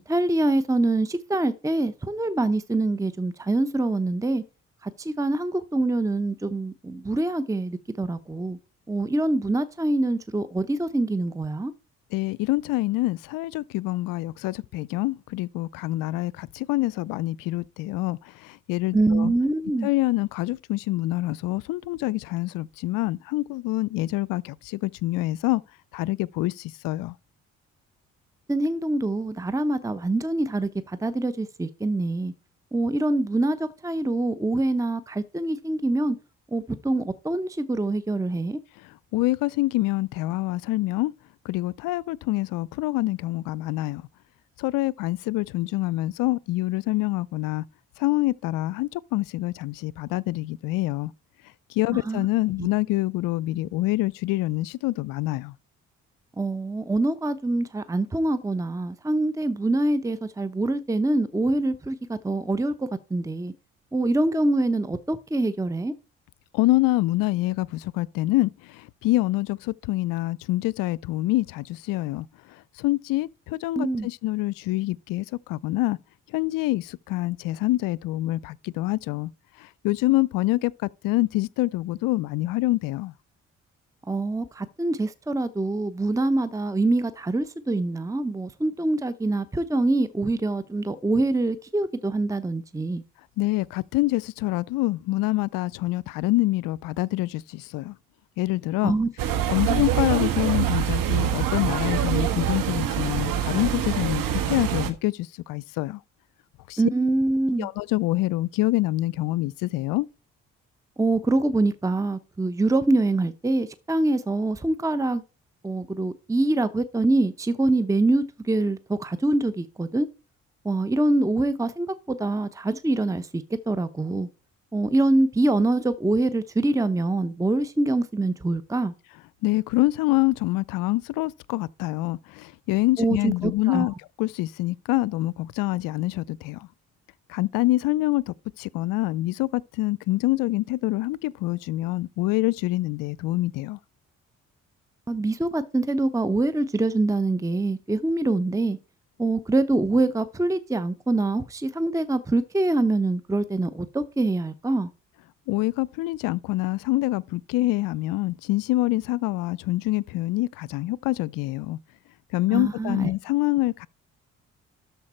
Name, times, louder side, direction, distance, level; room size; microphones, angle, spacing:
voice 1, 0.1-4.4 4.8-8.6 8.9-11.7 18.9-19.9 28.5-32.3 32.7-36.2 36.5-38.6 52.0-52.3 52.6-52.7 56.4-63.5 63.9-65.9 73.8-74.1 84.1-93.0 98.8-99.1 99.7-99.8 106.8-107.7 111.0-115.2 115.6-120.1 120.6-124.3 124.7-128.9 133.0-133.9 145.1-148.8 149.2-154.9 162.5-163.1, right 2 dB, 10° right, 0.8 m, -25 dB
voice 2, 12.1-19.3 19.8-25.6 25.9-27.2 38.8-41.1 41.5-44.0 44.6-47.6 48.0-51.1 51.7-55.5 66.5-72.3 72.8-76.0 76.3-79.3 79.6-83.1 93.4-97.9 98.4-98.9 99.5-104.2 104.5-106.0 106.7-106.8 107.6-110.1 129.4-136.7 137.3-143.8 155.5-161.8 162.3-163.9, left 18 dB, 65° left, 0.5 m, -26 dB
sound 1, 99.2-104.9, right 10 dB, 65° right, 1.4 m, -25 dB
12.5 x 4.7 x 4.3 m
hypercardioid pair, 45°, 36 cm